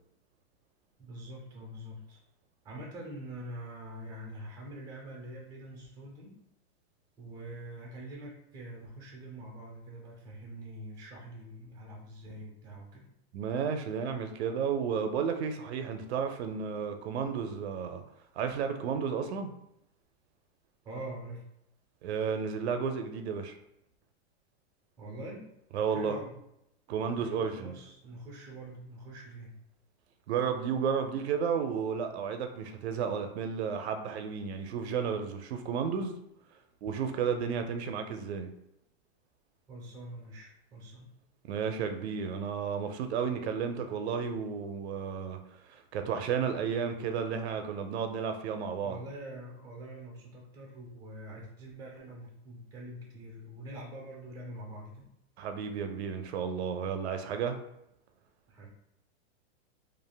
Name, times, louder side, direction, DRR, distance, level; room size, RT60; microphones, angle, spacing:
voice 1, 1.0-2.2 2.6-6.3 7.2-13.1 20.8-21.4 25.0-25.4 25.8-26.4 27.1-29.5 39.7-41.2 48.8-55.1 58.5-58.7, right 1 dB, 10° right, -2 dB, 0.5 m, -45 dB
voice 2, 13.3-18.0 18.4-19.5 22.0-23.5 25.7-26.2 26.9-27.8 30.3-36.2 36.8-38.5 41.4-45.4 45.7-49.0 55.4-57.6, right 6 dB, 80° right, 6 dB, 0.5 m, -32 dB
3.2 x 2.4 x 2.2 m, 0.80 s
supercardioid pair, 155°, 32 cm